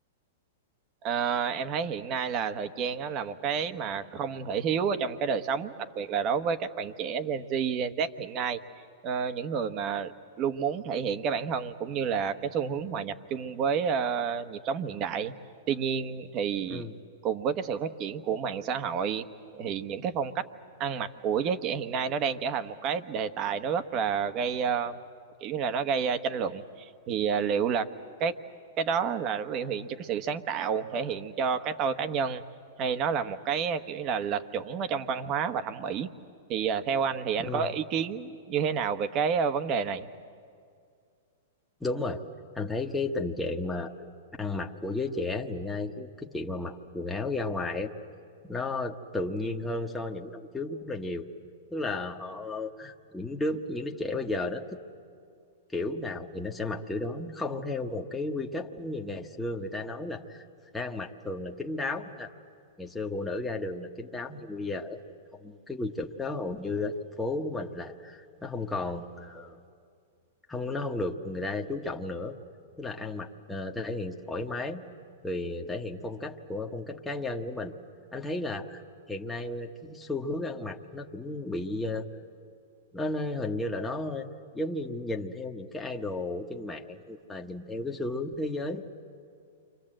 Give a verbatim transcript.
Ờ, em thấy hiện nay là thời trang á, là một cái mà không thể thiếu ở trong cái đời sống, đặc biệt là đối với các bạn trẻ Gen Z, Gen Z hiện nay. Ờ, những người mà luôn muốn thể hiện cái bản thân cũng như là cái xu hướng hòa nhập chung với ờ, nhịp sống hiện đại. Tuy nhiên thì Ừ. cùng với cái sự phát triển của mạng xã hội thì những cái phong cách ăn mặc của giới trẻ hiện nay nó đang trở thành một cái đề tài nó rất là gây ờ, kiểu như là nó gây ờ, tranh luận. Thì ờ, liệu là cái cái đó là nó biểu hiện cho cái sự sáng tạo, thể hiện cho cái tôi cá nhân, hay nó là một cái kiểu như là lệch chuẩn ở trong văn hóa và thẩm mỹ? Thì à, theo anh thì anh có Ừ. ý kiến như thế nào về cái à, vấn đề này? Đúng rồi, anh thấy cái tình trạng mà ăn mặc của giới trẻ hiện nay, cái, cái chuyện mà mặc quần áo ra ngoài á, nó tự nhiên hơn so với những năm trước rất là nhiều. Tức là họ, những đứa những đứa trẻ bây giờ nó thích kiểu nào thì nó sẽ mặc kiểu đó, không theo một cái quy cách như ngày xưa người ta nói là phải ăn mặc thường là kín đáo ha. Ngày xưa phụ nữ ra đường là kín đáo, nhưng bây giờ thì không, cái quy chuẩn đó hầu như ở thành phố của mình là nó không còn ờ, không nó không được người ta chú trọng nữa. Tức là ăn mặc ờ, thể hiện thoải mái, rồi thể hiện phong cách của phong cách cá nhân của mình. Anh thấy là hiện nay cái xu hướng ăn mặc nó cũng bị ờ, nó, nó hình như là nó giống như nhìn theo những cái idol trên mạng, hoặc là nhìn theo cái xu hướng thế giới.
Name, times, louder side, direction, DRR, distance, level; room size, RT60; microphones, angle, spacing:
voice 1, 1.0-8.6 9.0-10.1 10.4-15.3 15.7-16.9 17.2-19.2 19.5-20.4 20.8-25.0 25.4-27.9 28.2-28.3 28.8-32.4 32.8-36.1 36.5-40.1, right 6 dB, 35° right, 10 dB, 1.2 m, -29 dB
voice 2, 41.8-42.2 42.5-43.9 44.4-47.9 48.5-51.3 51.7-54.8 55.7-60.4 60.7-62.3 62.8-65.0 65.4-69.6 70.5-72.3 72.8-74.8 75.2-77.7 78.1-78.8 79.1-82.1 82.9-84.3 84.5-88.9, left 2 dB, 5° left, 1 dB, 1.3 m, -33 dB
29.5 x 25.0 x 7.7 m, 2.3 s
hypercardioid pair, 125°, 0 cm